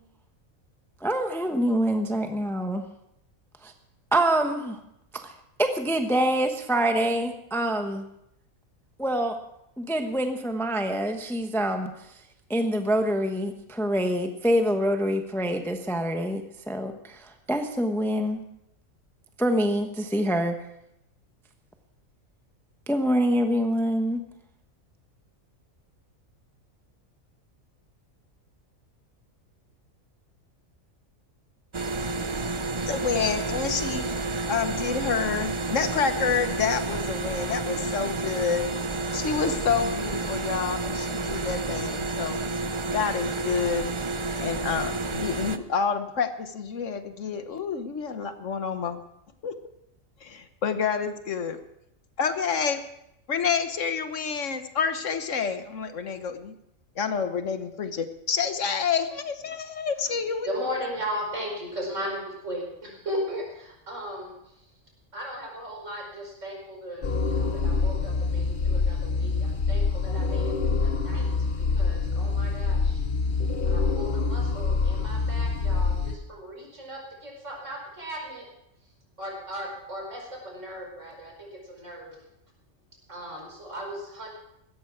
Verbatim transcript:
I don't have any wins right now. Um, it's a good day. It's Friday. Um, well, good win for Maya. She's um in the Rotary Parade, Fayetteville Rotary Parade this Saturday. So that's a win for me to see her. Good morning, everyone. A win, and she um, did her Nutcracker. That was a win. That was so good. She was so beautiful, y'all, and she did that thing. So God is good, and um, you, you, all the practices you had to get. Ooh, you had a lot going on, Mom. But God is good. Okay, Renee, share your wins, or Shay Shay. I'm gonna let Renee go. Y'all know Renee be preaching. Shay Shay, hey Shay, share your wins. Good morning, y'all. Thank you, because mine was quick. um, I don't have a whole lot. Just thankful to, you know, that I woke up and made it through another week. I'm thankful that I made it through the night because, oh my gosh, I pulled a muscle in my back, y'all, just from reaching up to get something out the cabinet, or or or messed up a nerve rather. I think it's a nerve. Um, so I was hunting.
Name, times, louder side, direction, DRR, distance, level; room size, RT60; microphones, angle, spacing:
voice 1, 1.0-2.8 3.6-3.7 4.1-4.8 5.2-5.3 5.6-8.0 9.0-9.4 9.8-11.9 12.5-18.4 19.4-20.6 22.9-24.2, right 1 dB, ahead, 5 dB, 0.9 m, -25 dB
sound 1, 31.7-45.6, right 3 dB, 35° right, 0.5 m, -30 dB
voice 2, 32.9-34.1 34.5-38.6 39.1-42.4 42.9-43.9 44.4-49.0 49.4-49.6 50.2-51.6 52.2-52.8 53.3-56.5 57.0-60.8, left 6 dB, 65° left, 9 dB, 1.3 m, -28 dB
voice 3, 60.4-64.7 65.1-73.0 73.7-78.4 78.8-78.9 79.2-82.2 83.1-84.3, equal, 65° right, -1 dB, 5.4 m, -37 dB
sound 2, 67.0-76.2, left 4 dB, 40° left, 1.0 m, -25 dB
16.5 x 13.5 x 4.8 m, 0.80 s
omnidirectional pair, 1.4 m